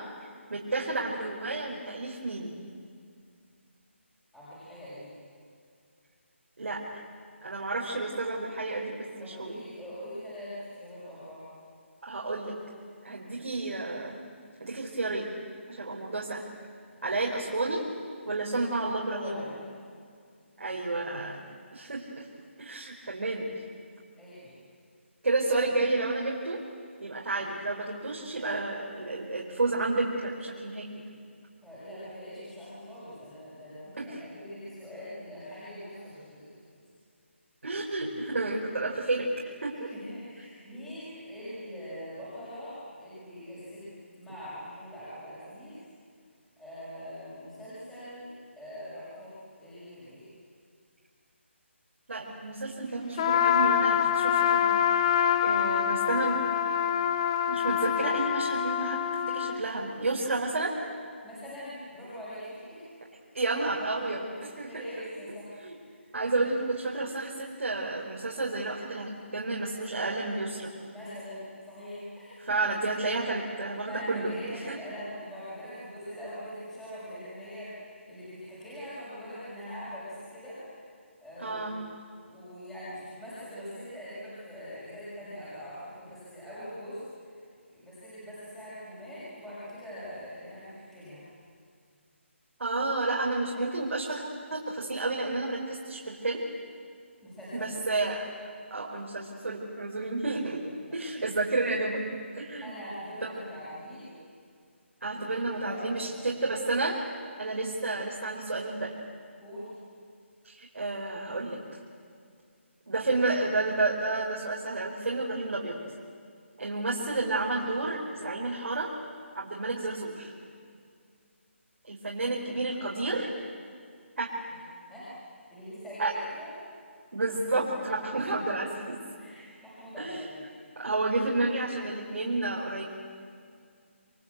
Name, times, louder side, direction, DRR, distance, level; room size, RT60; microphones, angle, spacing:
voice 1, 0.5-2.5 6.6-6.8 7.4-9.5 12.1-12.6 13.0-14.2 14.6-15.3 15.7-16.4 17.0-17.8 18.2-19.4 20.6-21.4 21.7-22.2 22.6-23.5 25.2-26.6 27.0-30.8 34.0-34.2 37.6-39.3 39.6-39.9 52.1-54.7 55.4-56.5 57.5-59.0 59.3-60.8 63.3-64.7 65.6-65.7 66.1-70.7 72.5-74.3 74.7-74.8 81.4-81.8 92.6-94.2 94.5-96.4 97.5-98.2 98.7-102.0 102.3-102.7 105.0-107.0 107.4-108.9 110.4-111.6 112.9-115.8 116.6-118.9 119.3-120.3 121.8-123.3 124.2-124.3 126.0-126.1 127.1-129.0 130.0-130.3 130.8-132.9, right 2 dB, 80° right, -3 dB, 4.9 m, -31 dB
voice 2, 4.3-5.1 9.2-11.4 19.1-19.5 24.2-24.5 25.6-25.7 31.6-36.8 39.7-43.9 44.2-45.8 46.6-48.3 48.6-49.3 49.6-50.2 61.2-62.8 64.7-65.5 70.9-72.6 73.8-80.7 81.2-81.7 82.2-87.0 87.7-91.2 97.2-97.8 102.6-104.2 105.1-106.2 109.4-109.7 124.5-124.6 124.9-125.1 125.5-126.5 129.2-130.8, equal, 5° left, -11 dB, 6.4 m, -42 dB
Trumpet, 53.2-59.6, left 9 dB, 25° left, 0.9 m, -25 dB
28.5 x 23.0 x 8.4 m, 2.2 s
hypercardioid pair, 165°, 7 cm